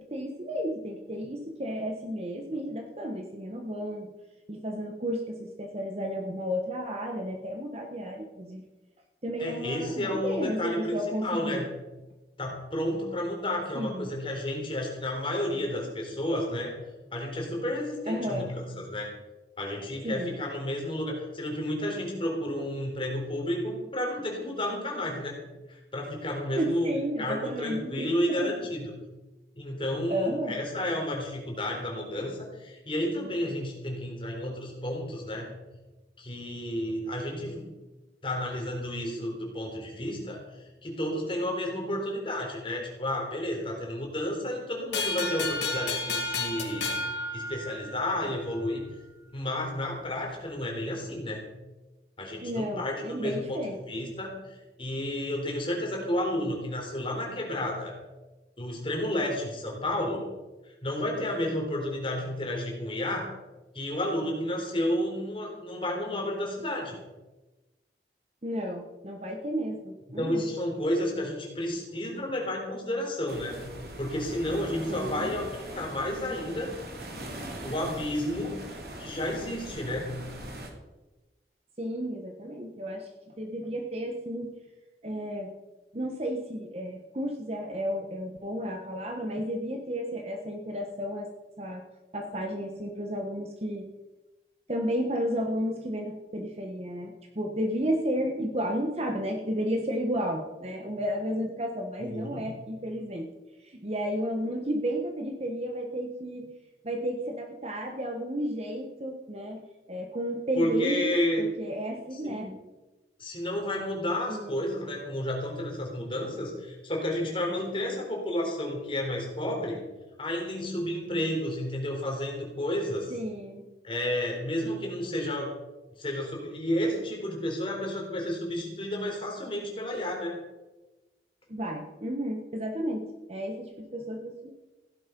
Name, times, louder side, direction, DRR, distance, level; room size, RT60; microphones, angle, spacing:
voice 1, 0.1-4.1 4.5-8.6 9.2-11.7 13.7-14.1 18.1-18.5 20.0-20.3 26.6-28.1 28.4-28.5 30.1-30.6 52.4-53.8 68.4-70.4 74.9-75.3 81.8-83.1 83.4-84.5 85.0-85.5 85.9-91.3 91.6-91.8 92.1-93.9 94.7-103.3 103.6-106.5 106.8-109.6 109.9-112.5 114.3-114.6 123.1-123.6 131.5-134.5, equal, 35° right, 3 dB, 1.3 m, -32 dB
voice 2, 9.4-11.7 12.4-16.7 17.1-19.1 19.6-25.4 25.7-26.9 27.2-28.9 29.5-35.5 36.2-37.7 38.2-47.0 47.3-48.8 49.3-51.4 52.2-52.9 53.2-53.6 53.9-57.9 58.6-60.2 60.8-63.3 63.7-67.0 70.2-73.6 74.0-75.5 75.8-76.7 77.6-78.6 79.0-80.2 102.0-102.5 110.6-111.4 112.1-112.4 113.2-119.8 120.2-123.2 123.8-125.5 126.0-130.4, left 1 dB, 30° left, 0 dB, 3.9 m, -31 dB
sound 1, 44.9-48.2, left 3 dB, 85° left, 2.7 m, -31 dB
sound 2, 73.3-80.7, right 1 dB, 60° right, 3.1 m, -41 dB
16.0 x 11.0 x 5.3 m, 1.1 s
head